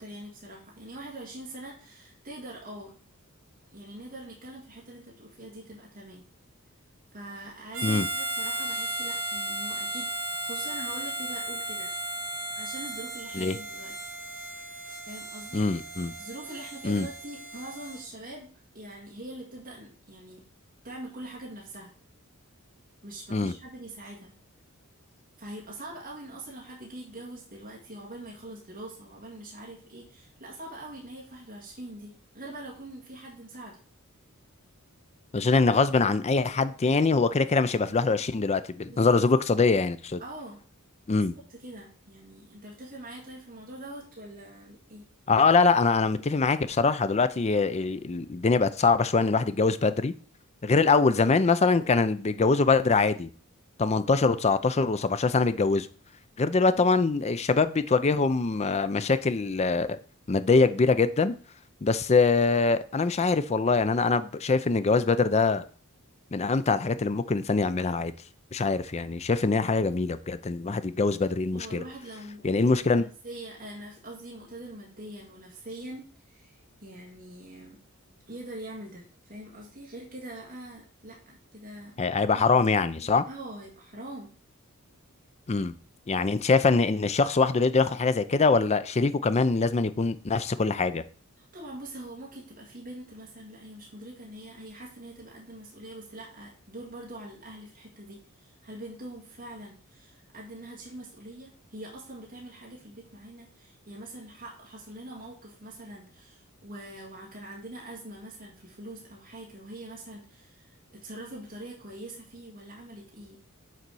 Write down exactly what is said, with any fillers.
يعني بصراحه يعني واحد وعشرين سنه تقدر اه يعني نقدر نتكلم في الحته اللي انت بتقول فيها دي تبقى تمام. فاقل من كده بصراحه بحس لا، يعني هو اكيد، خصوصا هقول لك ليه بقول كده، عشان الظروف اللي احنا فيها ليه؟ دلوقتي. فاهم قصدي؟ امم امم الظروف اللي احنا فيها امم دلوقتي معظم الشباب يعني هي اللي بتبدا يعني تعمل كل حاجه بنفسها، مش امم مفيش حد بيساعدها. فهيبقى صعب قوي ان اصلا لو حد جه يتجوز دلوقتي وعقبال ما يخلص دراسه وعقبال مش عارف ايه، لا صعب قوي ان هي في واحد وعشرين دي، غير بقى لو يكون في حد مساعده. خصوصا ان غصب عن اي حد تاني هو كده كده مش هيبقى في ال واحد وعشرين دلوقتي بالنظر للظروف الاقتصاديه يعني تقصد. اه امم بالظبط كده. يعني انت بتتفق معايا طيب في الموضوع دوت ولا ايه؟ اه لا لا انا انا متفق معاك بصراحه. دلوقتي الدنيا بقت صعبه شويه ان الواحد يتجوز بدري، غير الاول. زمان مثلا كان بيتجوزوا بدري عادي، تمنتاشر و19 و17 سنه بيتجوزوا. غير دلوقتي طبعا الشباب بتواجههم آه، مشاكل آه، ماديه كبيره جدا. بس آه، انا مش عارف والله يعني. انا انا شايف ان الجواز بدري ده من امتع الحاجات اللي ممكن الانسان يعملها عادي. مش عارف يعني، شايف ان هي حاجه جميله بجد ان الواحد يتجوز بدري. ايه هو المشكله؟ الواحد لو يعني ايه مقتدر المشكله؟ نفسيا، انا قصدي مقتدر ماديا ونفسيا، يعني يقدر يعمل ده. فاهم قصدي؟ غير كده بقى لا، كده هي- هيبقى حرام يعني، صح؟ اه هيبقى حرام. امم يعني انت شايفه ان ان الشخص وحده اللي يقدر ياخد حاجه زي كده، ولا شريكه كمان لازم أن يكون نفس كل حاجه؟ طبعا بص، هو ممكن تبقى في بنت مثلا لا هي مش مدركه ان هي هي حاسه ان هي تبقى قد المسؤوليه، بس لا، دور برضو على الاهل في الحته دي. هل بنتهم فعلا قد انها تشيل مسؤوليه؟ هي اصلا بتعمل حاجه في البيت معانا؟ يعني مثلا ح- حصل لنا موقف مثلا و- وكان عندنا ازمه مثلا في الفلوس او حاجه، وهي مثلا اتصرفت بطريقه كويسه فيه ولا عملت ايه؟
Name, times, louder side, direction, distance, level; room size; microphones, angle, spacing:
voice 1, 0.0-2.9 3.7-6.2 7.1-11.9 12.6-14.1 15.0-15.7 16.2-20.4 20.8-21.9 23.0-24.3 25.4-33.8 38.9-39.2 40.2-40.6 41.1-41.2 41.5-45.1 71.5-77.8 78.3-81.9 82.3-82.5 82.9-84.3 91.4-113.5, right 1 dB, 40° right, 1.9 m, -43 dB
Harmonica, 7.7-18.0, right 2 dB, 60° right, 3.1 m, -35 dB
voice 2, 15.5-16.1 16.8-17.1 23.3-23.5 35.3-40.2 41.1-41.3 45.3-50.1 50.6-53.3 53.8-55.9 56.4-59.9 60.3-61.3 61.8-65.6 66.3-68.1 68.5-71.8 72.4-73.0 82.0-83.2 85.5-85.7 86.1-91.0, left 4 dB, 30° left, 0.5 m, -23 dB
6.6 x 4.2 x 6.2 m
head